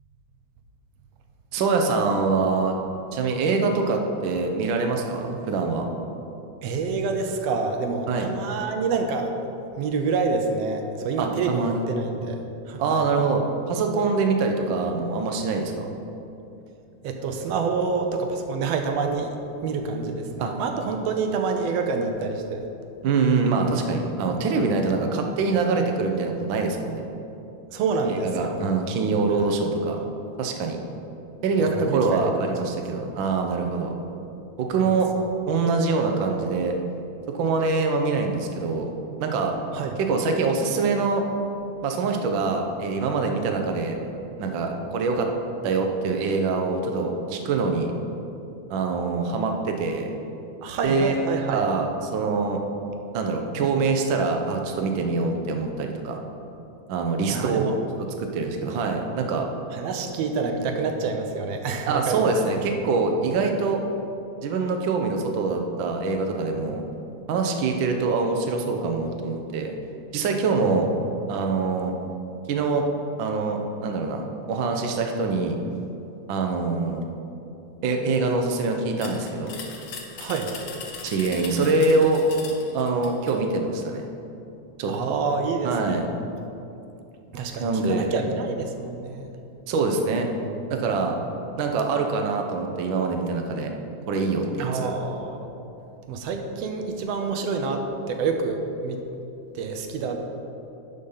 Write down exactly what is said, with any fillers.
そうやさんは、ちなみに映画とかって見られますか普段は？映画ですか。でも、たはい。まになんか見るぐらいですね。そう、今テあ、レビ持ってたまに。ないんで。ああ、なるほど。パソコンで見たりとかもあんましないですか？えっと、スマホとかパソコンで、はい、たまに見る感じですね。まあ、あとあ、本当にたまに映画館に行ったりして。うんうん、まあ確かに。あの、テレビないとなんか勝手に流れてくるみたいなことないですもんね。そうなんですよ。映画が。あの、金曜ロードショーとか。確かに。テレビあっただから見に頃はありま来たりとか。したけど。ああ、なるほど。僕も同じような感じで、そこまでは見ないんですけど、なんか、はい。結構最近おすすめの、まあ、その人が、えー今まで見た中で、なんか、これ良かったよっていう映画をちょっと聞くのに、あのハマってて、はいはいで、なんはいはい。か、その、なんだろう、共鳴したら、あ、ちょっと見てみようって思ったりとか、あの、リいやーでストをちょっとも、作ってるんですけど、はい。なんか、話聞いたら見たくなっちゃいますよね。わあ、かります。そうですね。結構意外と自分の興味の外だった映画とかでも話聞いてると、あ、面白そうかもと思って、実際今日も、あの、昨日、あの、なんだろうな、お話しした人に、あの、え、映画のおすすめを聞いたんですけど、はい。知り合いに。それを、あの、今日見てましたね。ちょっと。ああ、いいですね。は確かい。に聞かなきゃなんで、見ないですもんね。そうですね。だから、なんかあるかなと思って今まで見た中で、これいいよってやつ。ああ。でも最近一番面白いなっていうか、よく見て好きだ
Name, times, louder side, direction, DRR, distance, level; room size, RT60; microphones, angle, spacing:
voice 1, 1.5-2.8 3.1-5.9 8.1-8.3 11.2-11.8 12.8-15.9 20.4-20.5 23.0-27.0 28.1-30.0 30.4-30.8 31.4-33.9 34.6-35.1 35.5-36.7 37.4-38.9 39.2-39.5 40.0-41.3 41.8-44.0 44.4-45.3 45.6-47.9 48.7-50.1 50.8-52.6 53.1-56.2 56.9-57.7 58.0-59.5 61.9-63.8 64.4-66.8 67.3-69.7 70.1-70.9 71.3-71.9 72.5-72.8 73.2-75.6 76.3-77.0 77.8-79.5 81.0-82.2 82.7-84.0 84.8-85.2 85.6-86.0 87.6-88.1 89.7-90.3 90.7-91.1 91.6-93.7 94.1-94.9, right 4 dB, 90° right, 3 dB, 1.0 m, -24 dB
voice 2, 6.6-9.3 9.8-12.4 12.7-13.1 17.0-19.4 19.6-22.6 27.7-28.6 28.9-29.1 29.3-29.5 31.6-32.3 39.7-39.9 50.6-51.7 57.3-57.8 59.7-62.6 70.6-70.7 80.2-80.5 84.9-86.0 87.3-89.3 94.6-95.5 96.1-99.0 99.5-100.2, right 4 dB, 70° right, 4 dB, 1.7 m, -27 dB
sound 1, 79.0-83.4, left 4 dB, 70° left, 1.1 m, -39 dB
10.5 x 5.1 x 5.6 m, 2.8 s
omnidirectional pair, 3.3 m